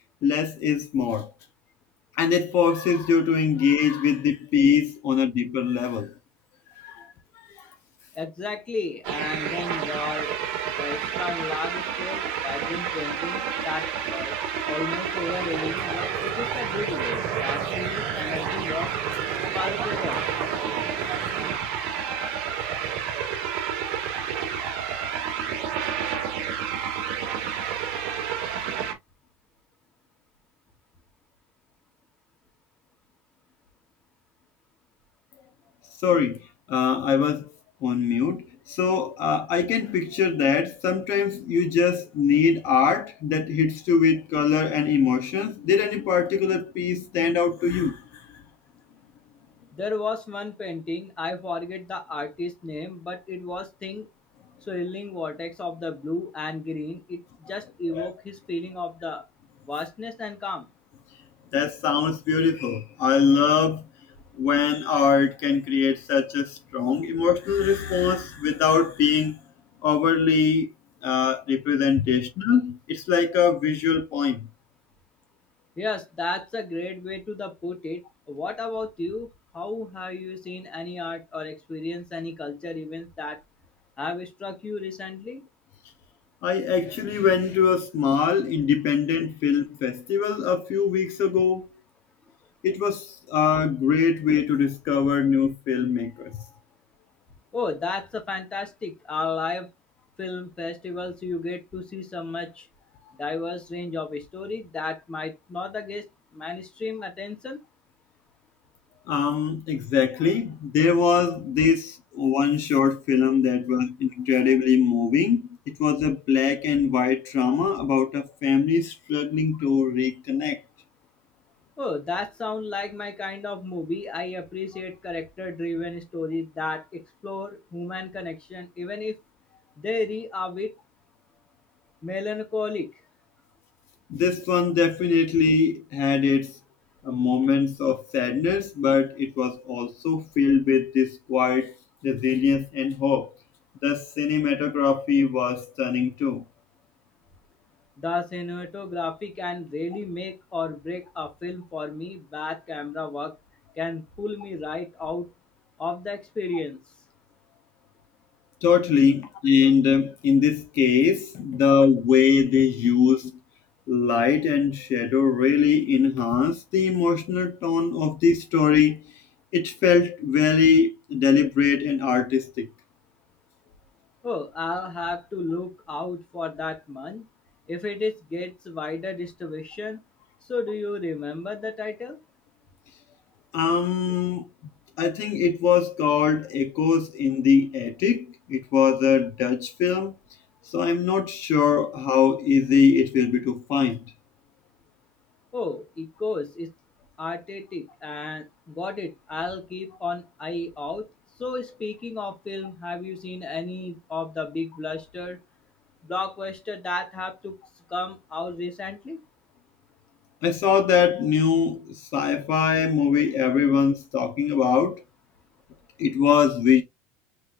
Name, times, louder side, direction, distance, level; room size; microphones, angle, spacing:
voice 1, 0.2-1.3 2.1-6.1 6.8-7.1 36.0-36.4 36.7-37.4 37.8-48.2 57.9-58.1 61.5-63.8 64.4-69.4 69.8-70.7 71.0-74.5 86.4-91.7 92.6-96.3 109.1-120.6 134.1-136.6 137.0-141.7 142.0-143.3 143.8-146.4 158.6-163.3 163.9-169.0 169.5-172.7 183.5-184.5 185.0-190.1 190.6-194.0 210.4-215.0 216.0-216.8, left 7 dB, 50° left, 0.7 m, -22 dB
voice 2, 8.1-10.4 10.6-14.3 14.7-18.9 19.5-20.3 49.7-54.1 54.7-57.2 57.5-59.2 59.6-60.7 75.8-78.0 78.3-79.3 79.5-83.4 84.0-85.4 97.5-99.7 100.2-102.7 103.2-106.1 106.3-107.6 121.8-129.2 129.8-130.7 132.0-132.9 148.0-153.4 153.8-155.3 155.8-156.8 174.2-177.2 177.7-180.0 180.4-182.2 195.5-196.7 197.2-201.1 201.4-205.4 206.1-207.5 207.9-209.2, left 3 dB, 15° left, 1.2 m, -32 dB
sound 1, 9.0-28.9, right 8 dB, 75° right, 1.8 m, -30 dB
sound 2, 15.1-21.6, right 7 dB, 40° right, 1.4 m, -35 dB
5.9 x 3.2 x 2.5 m
cardioid pair, 160°, 6 cm